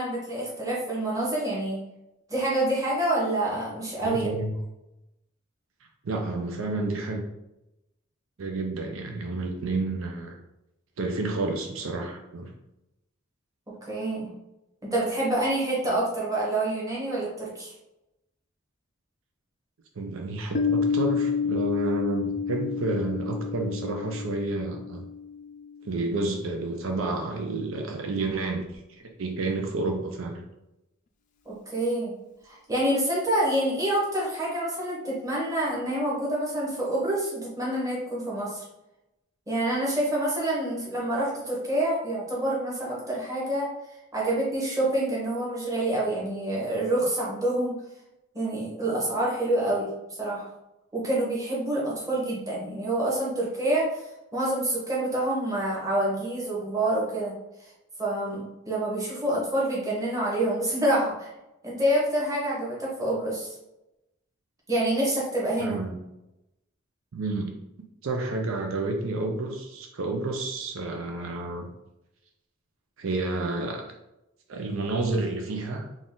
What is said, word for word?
بتلاقي اختلاف في المناظر يعني، دي حاجة ودي حاجة والّا مش أوي؟ لأ، هو فعلا دي حاجة جدا يعني، هما الاتنين آه، مختلفين خالص بصراحة. أوكي. أنت بتحب أنهي حتة أكتر بقى، اللي هو اليوناني والّا التركي؟ أنهي حتة أكتر؟ أه بحب أكتر بصراحة شوية الجزء اللي تبع ال- اليونان، دي كأنك في أوروبا فعلا. أوكي. يعني بس أنت يعني إيه أكتر حاجة مثلًا تتمنى إن هي موجودة مثلًا في قبرص وتتمنى إن هي تكون في مصر؟ يعني أنا شايفة مثلًا ف لمّا رُحت تركيا يعتبر مثلًا أكتر حاجة عجبتني الshopping إن هو مش غالي أوي، يعني الرخص عندهم، يعني الأسعار حلوة أوي بصراحة، وكانوا بيحبوا الأطفال جدًا، يعني هو أصلًا تركيا معظم السكان بتوعهم عواجيز وكبار وكده، فلمّا بيشوفوا أطفال بيتجننوا عليهم بصراحة. أنت إيه أكتر حاجة عجبتك في قبرص؟ يعني نِفْسك تبقى هنا؟ أه مم. أكتر حاجة عجبتني قبرص كقبرص أه هي المناظر اللي فيها.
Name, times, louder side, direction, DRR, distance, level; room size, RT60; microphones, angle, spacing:
voice 1, 0.0-1.8 2.3-4.3 13.9-14.3 14.8-17.7 31.4-32.1 32.4-38.6 39.5-43.7 44.1-47.8 48.3-49.9 50.2-50.4 50.9-54.0 54.3-57.3 58.0-61.3 61.6-63.5 64.7-65.8, right 1 dB, 15° right, -5 dB, 1.3 m, -27 dB
voice 2, 4.0-4.5 6.0-7.2 8.4-10.4 11.0-12.5 20.0-25.0 25.8-30.4 65.6-65.9 67.1-67.5 68.0-71.7 73.0-73.8 74.5-75.9, right 2 dB, 75° right, 2 dB, 0.5 m, -30 dB
Piano, 20.5-25.9, left 5 dB, 40° left, 0.4 m, -29 dB
4.1 x 2.4 x 3.7 m, 0.91 s
head